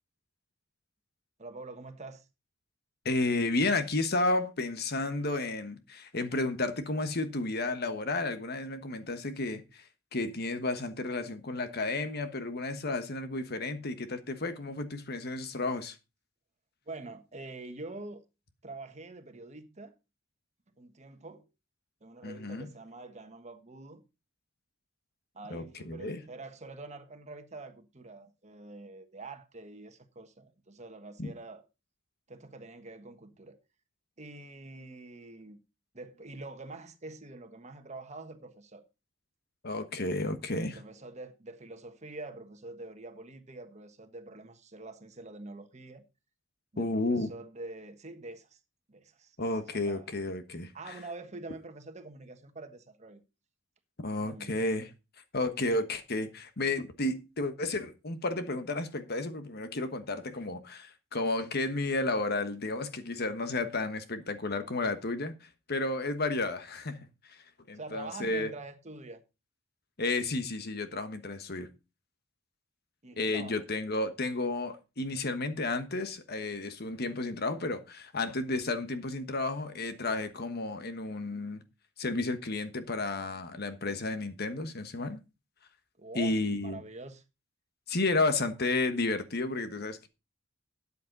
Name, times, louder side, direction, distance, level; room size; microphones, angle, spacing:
voice 1, 1.4-2.3 16.9-18.2 18.6-19.9 20.8-21.5 22.0-24.0 25.3-31.6 32.3-33.6 34.2-35.6 35.9-38.8 40.6-46.0 46.7-48.6 48.9-50.1 50.7-53.2 54.1-54.6 67.7-69.2 73.0-73.6 86.0-87.2, right 2 dB, 35° right, 1.4 m, -45 dB
voice 2, 3.0-16.0 22.2-22.7 25.5-26.2 31.2-31.3 39.6-40.8 46.8-47.3 49.4-50.7 54.0-54.9 55.3-68.5 70.0-71.7 73.2-81.6 82.0-85.2 86.1-86.8 87.9-90.1, left 2 dB, 50° left, 1.3 m, -32 dB
13.0 x 8.5 x 4.0 m
head